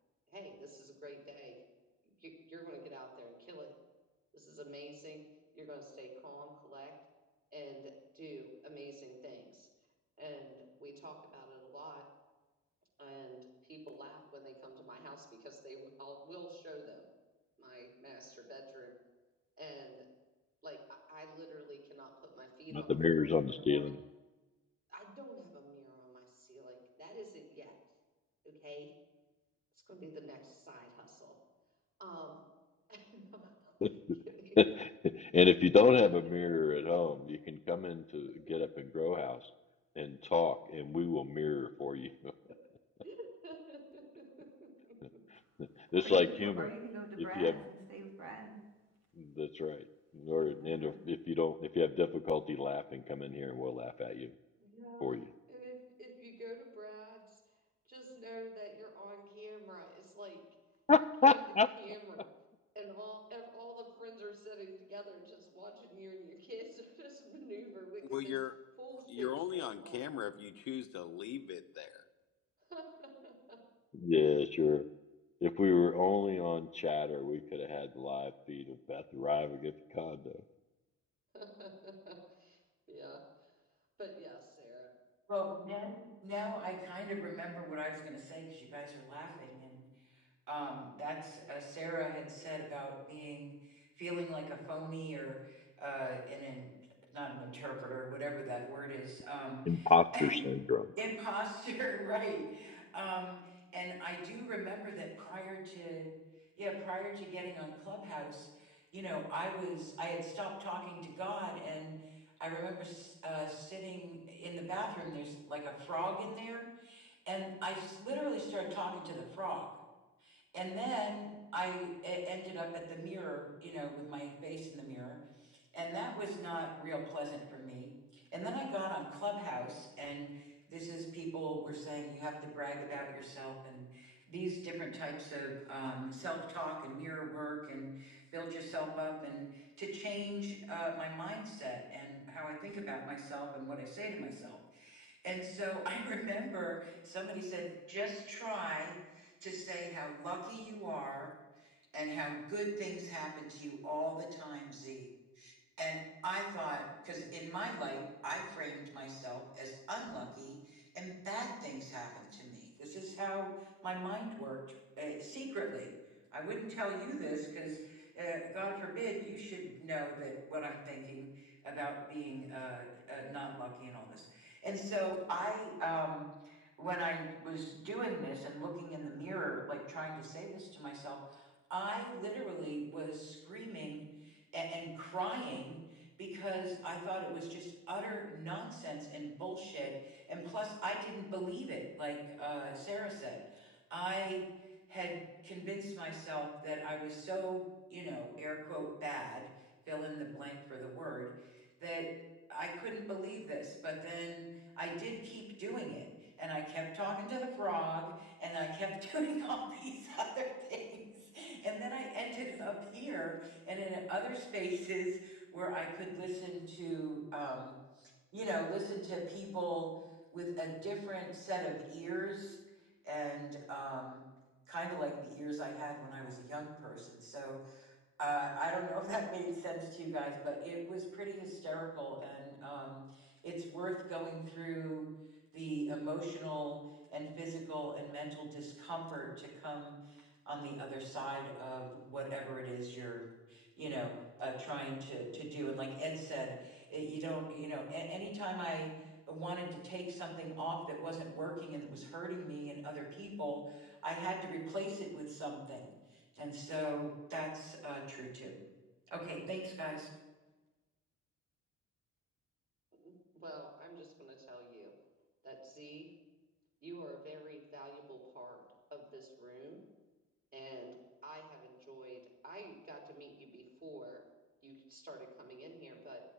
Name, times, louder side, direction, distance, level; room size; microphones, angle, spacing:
voice 1, 0.3-1.6 2.0-3.7 4.3-5.2 5.5-6.9 7.5-9.7 10.2-12.0 13.0-17.1 17.6-18.9 19.6-20.1 20.6-23.9 24.9-27.8 28.4-28.9 29.9-31.3 32.0-32.4 32.9-33.7 34.4-34.5 38.5-38.6 43.0-45.2 54.6-55.2 55.5-57.6 57.9-60.4 61.2-61.4 61.8-62.3 62.7-68.4 68.8-70.2 72.6-73.6 81.3-83.5 84.0-84.9 262.9-264.9 265.4-266.1 266.8-268.6 268.9-269.8 270.5-274.2 274.6-276.2, right 1 dB, 30° right, 3.9 m, -50 dB
voice 2, 22.7-23.9 33.8-33.9 34.6-39.5 40.0-42.3 45.6-46.7 47.4-47.5 49.2-49.9 50.1-54.3 55.0-55.2 60.9-61.7 73.9-74.8 75.4-80.4 99.7-100.9, left 5 dB, 25° left, 0.4 m, -31 dB
voice 3, 45.9-48.6 50.3-51.0, right 2 dB, 55° right, 3.7 m, -45 dB
voice 4, 68.1-68.5 69.1-72.0, left 12 dB, 70° left, 0.8 m, -40 dB
voice 5, 85.3-89.9 90.5-96.7 97.1-100.4 101.0-106.1 106.6-119.7 120.2-155.1 155.4-164.6 165.0-165.9 166.3-197.6 197.9-202.1 202.5-219.9 220.3-222.6 223.0-224.2 224.7-235.1 235.5-236.8 237.1-258.5 259.1-260.1, right 1 dB, 90° right, 5.9 m, -41 dB
11.0 x 8.0 x 9.0 m
cardioid pair, 90°, 30 cm